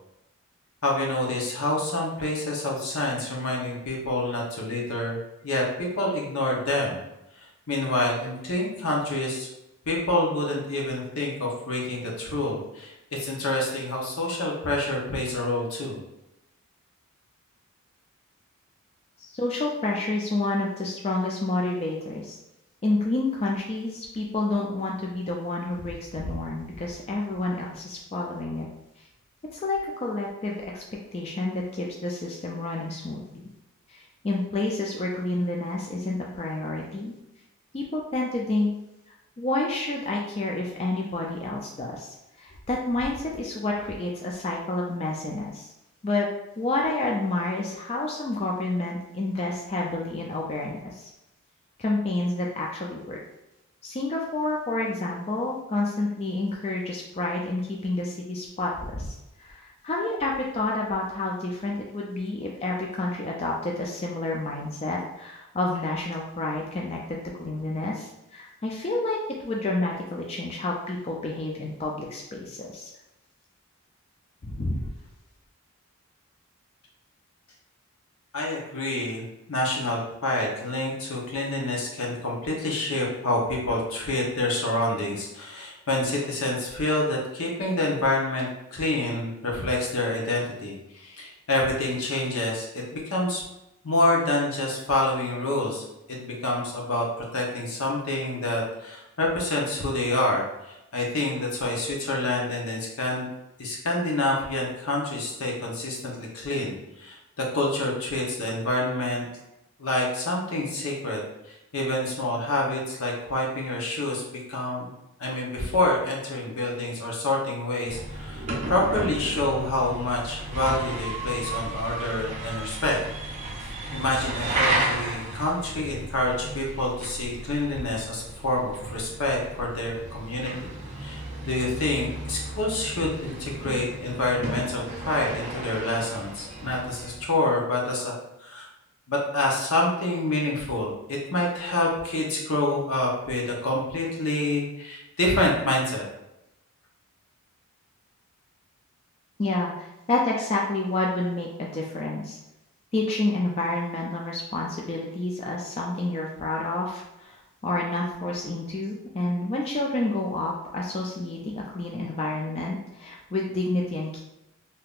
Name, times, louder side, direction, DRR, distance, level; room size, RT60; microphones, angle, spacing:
voice 1, 0.8-5.2 5.4-7.0 7.7-9.5 9.9-16.0 78.3-93.4 93.8-97.1 97.3-103.3 103.6-109.3 109.8-111.2 111.5-114.9 115.2-123.0 123.6-138.7 139.1-146.0, left 1 dB, 80° left, -1 dB, 0.9 m, -27 dB
voice 2, 19.2-22.4 22.8-28.7 29.5-30.8 31.1-33.4 33.9-37.1 37.7-38.7 39.4-45.7 46.0-46.3 46.6-51.1 51.8-53.2 53.8-72.9 74.4-74.9 149.4-152.4 152.9-164.2, left 2 dB, 30° left, -1 dB, 0.3 m, -29 dB
sound 1, 117.9-137.2, right 1 dB, 30° right, 0.5 m, -33 dB
3.5 x 2.8 x 2.4 m, 0.90 s
head